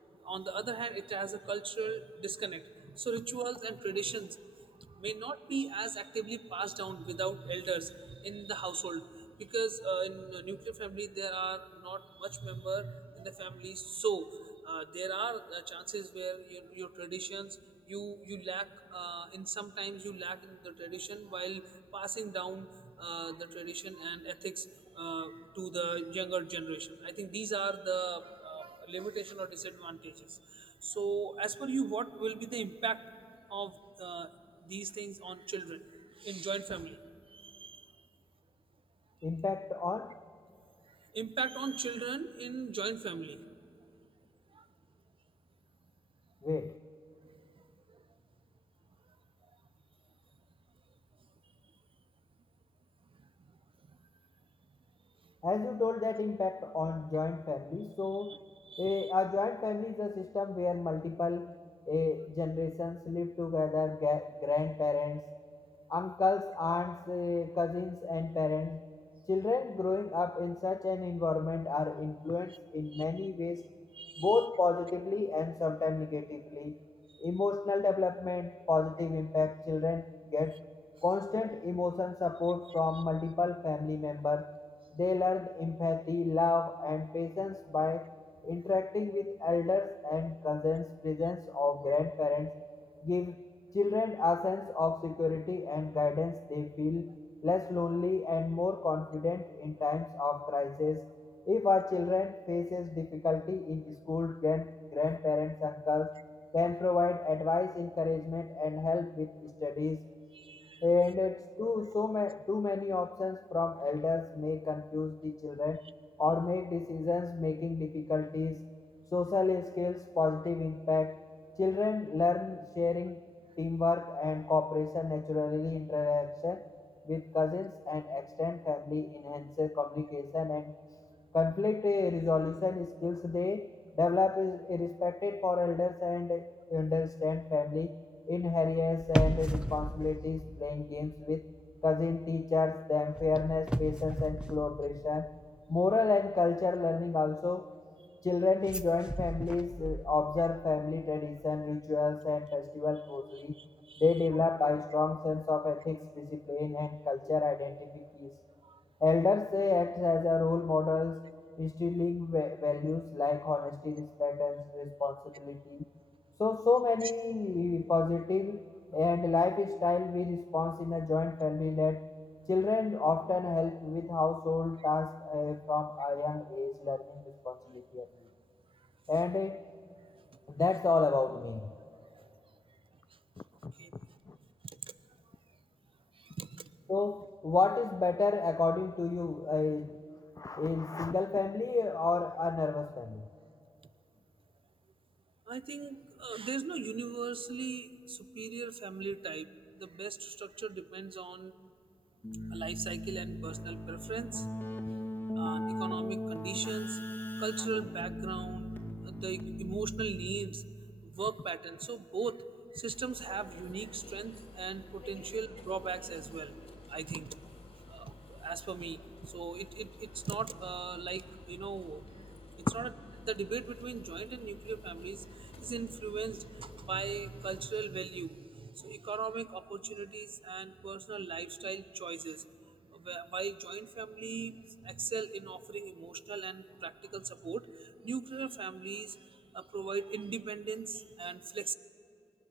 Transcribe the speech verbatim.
On the other hand, it has a cultural disconnect. So, rituals and traditions may not be as actively passed down without elders in the household, because uh, in a nuclear family there are not much member in the family. So, uh, there are uh, chances where your, your traditions you you lack uh, in sometimes you lack in the tradition while passing down uh, the tradition and ethics uh, to the younger generation. I think these are the uh, limitation or disadvantages. So, as per you, what will be the impact of uh, these things on children in joint family? Impact on Impact on children in joint family. wait. As you told that impact on joint family, so a, a joint family is a system where multiple eh, generations live together, ga- grandparents, uncles, aunts, eh, cousins, and parents. Children growing up in such an environment are influenced in many ways, both positively and sometimes negatively. Emotional development, positive impact, children get constant emotion support from multiple family members. They learn empathy, love, and patience by interacting with elders and cousins. Presence of grandparents give children a sense of security and guidance. They feel less lonely and more confident in times of crisis. If our children faces difficulty in school, grand- grandparents, uncles can provide advice, encouragement, and help with studies. And it's too so ma- too many options from elders may confuse the children or make decisions making difficulties. Social skills, positive impact, children learn sharing, teamwork, and cooperation naturally. Interaction with cousins and extended family enhances communication and conflict uh, resolution skills. They develop is respected for elders and understand family inheritance and responsibilities. Playing games with cousin teachers them fairness, patience, and cooperation. Moral and culture learning also. Children in joint families uh, observe family tradition, rituals, and festival closely. They develop a strong sense of ethics, discipline, and culture identities. Elders say act as a role models, instilling va- values like honesty, respect, and responsibility. So, so many positive and lifestyle we response in a joint family that children often help with household tasks uh, from a young age, learning responsibility early. And uh, that's all about me. So, what is better according to you, a, a single family or a nervous family? I think uh, there's no universally superior family type. The best structure depends on a life cycle and personal preference, uh, economic conditions, cultural background, uh, the emotional needs, work patterns. So both systems have unique strengths and potential drawbacks as well. I think, uh, as for me, so it, it it's not uh, like you know it's not a, the debate between joint and nuclear families is influenced by cultural value, so economic opportunities and personal lifestyle choices. Where- While joint families excel in offering emotional and practical support, nuclear families uh, provide independence and flexibility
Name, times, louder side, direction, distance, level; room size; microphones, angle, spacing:
voice 1, 0.2-4.4 4.9-17.6 17.9-22.7 23.0-24.7 24.9-33.0 33.5-34.3 34.6-35.8 36.2-37.0 37.3-37.9 41.1-43.5 44.5-44.6 58.2-58.4 58.6-59.1 72.9-73.0 73.9-74.4 110.3-110.8 153.5-154.0 158.6-158.8 167.0-167.1 183.8-183.9 184.8-184.9 186.2-186.6 195.5-199.5 199.8-201.5 202.5-204.5 205.4-207.0 207.4-208.7 209.0-210.6 211.0-212.4 212.7-216.5 216.9-217.4 217.9-222.3 222.6-222.9 223.3-232.4 232.9-239.2 239.5-241.7, right 5 dB, 60° right, 0.7 m, -39 dB
voice 2, 39.2-40.2 46.4-46.8 55.4-58.4 58.8-61.5 61.9-65.3 65.9-68.8 69.3-73.6 74.2-76.8 77.2-80.6 81.0-84.5 84.9-88.1 88.4-92.5 93.0-93.5 93.7-97.2 97.4-101.1 101.5-106.2 106.5-110.0 110.8-115.9 116.2-118.6 119.1-121.2 121.6-123.2 123.6-126.7 127.1-130.7 131.3-133.7 133.9-138.0 138.3-141.5 141.8-145.4 145.7-147.7 148.2-153.6 154.0-158.3 159.0-161.3 161.6-165.9 166.4-168.6 168.9-172.1 172.5-178.1 179.1-179.6 180.5-181.7 183.6-184.0 184.3-184.4 186.9-190.0 190.4-193.3 222.7-222.8, left 4 dB, 35° left, 0.5 m, -31 dB
sound 1, 139.0-141.3 141.6-141.9 143.2-145.4 148.6-150.5 150.8-150.9, right 1 dB, 10° right, 1.0 m, -35 dB
Keyboard (musical), 202.2-210.6, left 1 dB, 20° left, 2.3 m, -39 dB
sound 2, 212.9-227.6, left 2 dB, 80° left, 3.8 m, -51 dB
20.5 x 19.0 x 7.6 m
cardioid pair, 50°, 10 cm